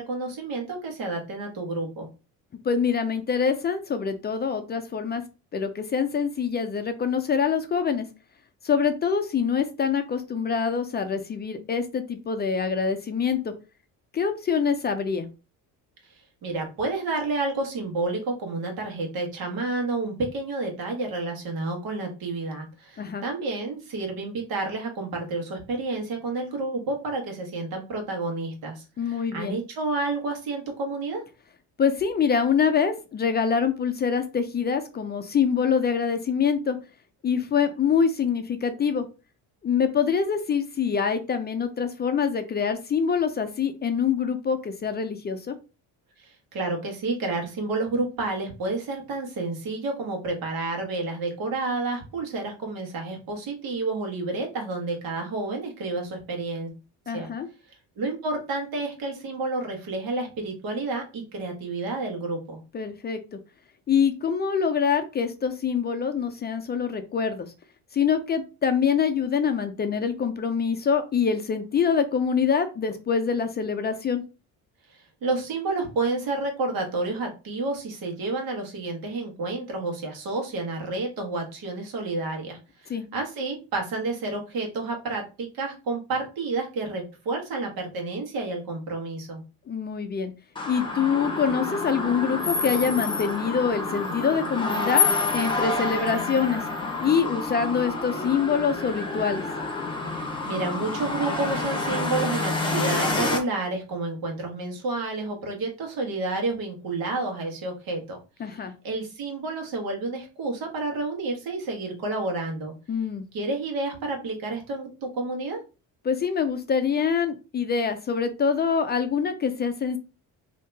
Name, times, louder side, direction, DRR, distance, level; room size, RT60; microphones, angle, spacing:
voice 1, 0.0-2.1 16.1-31.2 46.2-56.7 57.1-57.3 58.0-62.6 74.9-89.4 100.1-108.2 108.4-108.5 108.8-112.7 113.3-115.6, right 3 dB, 75° right, 2 dB, 1.4 m, -30 dB
voice 2, 2.6-5.2 5.5-8.1 8.6-13.5 14.1-15.3 23.0-23.2 29.0-29.6 31.8-36.8 37.2-39.1 39.6-45.6 57.1-57.5 62.7-63.4 63.9-67.5 67.9-74.2 82.9-83.0 89.7-90.3 90.7-95.1 95.3-96.6 97.0-99.4 108.4-108.7 112.9-113.2 116.0-120.0, left 6 dB, 30° left, 8 dB, 0.4 m, -25 dB
sound 1, 90.6-103.4, left 3 dB, 15° left, 0.8 m, -28 dB
2.9 x 2.8 x 3.3 m, 0.31 s
cardioid pair, 115°, 36 cm